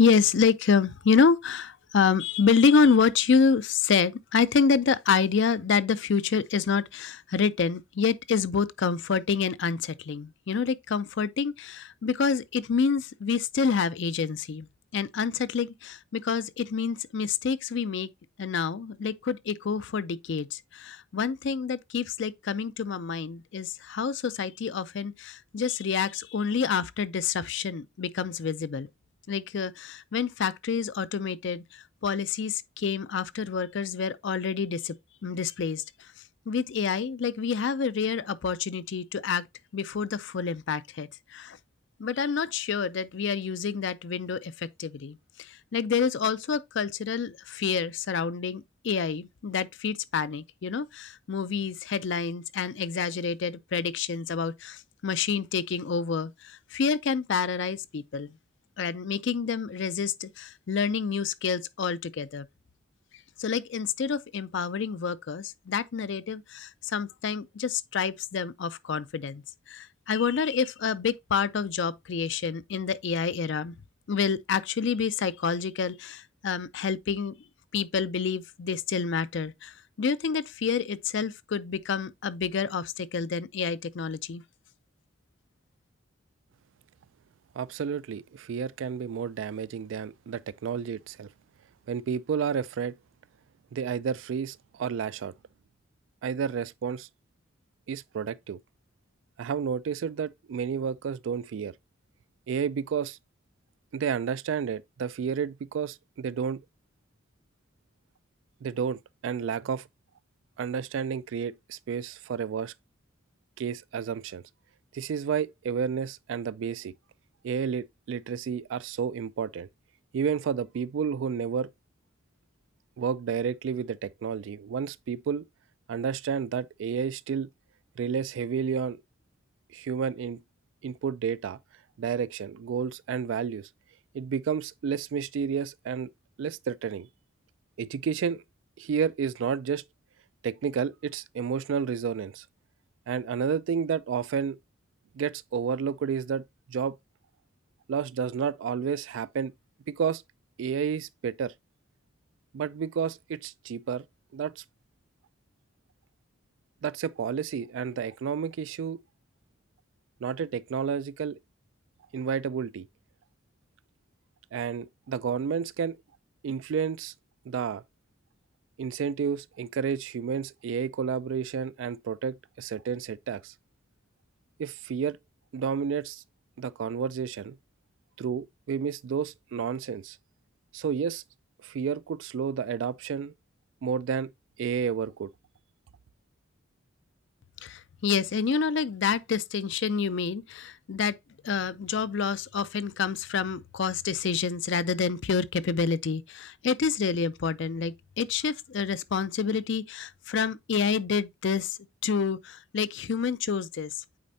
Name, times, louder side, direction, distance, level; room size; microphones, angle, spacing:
voice 1, 0.0-18.1 18.4-28.9 29.3-35.0 35.2-35.8 36.5-39.4 39.7-41.6 42.0-58.4 58.8-62.5 63.4-69.4 69.7-73.8 74.1-77.3 77.7-84.4 187.6-191.2 191.4-203.9, left 6 dB, 60° left, 0.4 m, -27 dB
voice 2, 87.6-91.3 91.9-92.9 93.7-95.3 96.2-97.1 97.9-98.6 99.4-101.7 102.5-103.2 103.9-106.6 108.6-109.8 110.6-112.7 113.6-114.4 114.9-116.9 117.4-119.7 120.1-121.7 123.0-125.4 125.9-127.5 128.0-129.0 129.7-130.4 130.8-131.6 132.0-133.7 134.1-136.1 136.4-137.1 137.8-138.4 138.8-139.8 140.4-142.4 143.1-144.6 145.1-146.4 146.7-147.0 147.9-149.5 149.9-150.2 150.6-151.5 152.5-154.0 154.3-154.6 156.8-159.0 160.2-161.4 162.1-162.9 164.5-166.0 166.4-167.1 167.5-167.8 168.8-173.5 174.6-175.2 175.5-176.2 176.6-177.6 178.2-180.2 180.7-181.2 181.6-183.3 183.8-184.3 184.6-185.3, right 7 dB, 70° right, 0.3 m, -31 dB
8.6 x 4.2 x 2.6 m
head